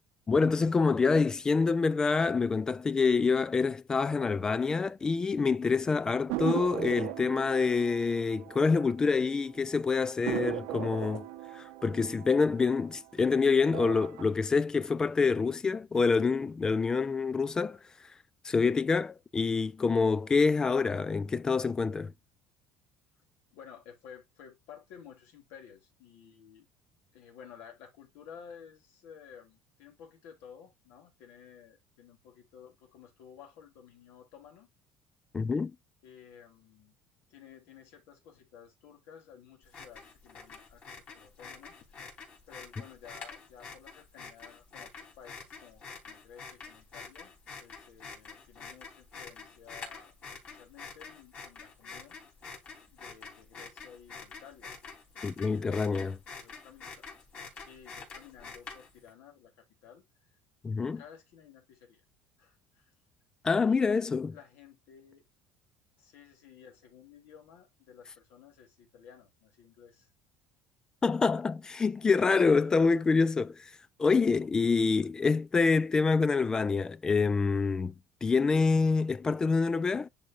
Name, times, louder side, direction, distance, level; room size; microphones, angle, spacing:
voice 1, 0.3-11.3 11.5-17.8 18.4-22.1 35.3-35.7 55.2-56.2 60.6-61.0 63.4-64.3 71.0-73.7 74.0-77.9 78.2-80.1, left 4 dB, 20° left, 0.3 m, -26 dB
sound 1, 6.3-9.4 9.6-9.7 10.3-13.2 13.6-14.2, right 16 dB, 85° right, 0.8 m, -37 dB
voice 2, 23.5-26.7 27.1-34.7 36.0-36.9 37.3-40.8 41.1-42.2 42.5-47.3 47.6-52.5 52.9-54.7 55.1-55.8 56.4-57.1 57.5-60.0 60.8-62.0 62.4-62.9 63.6-65.2 66.0-70.1, left 8 dB, 75° left, 3.0 m, -54 dB
sound 2, 39.6-59.1, left 4 dB, 40° left, 3.4 m, -47 dB
10.5 x 3.8 x 2.5 m
cardioid pair, 145°, 4 cm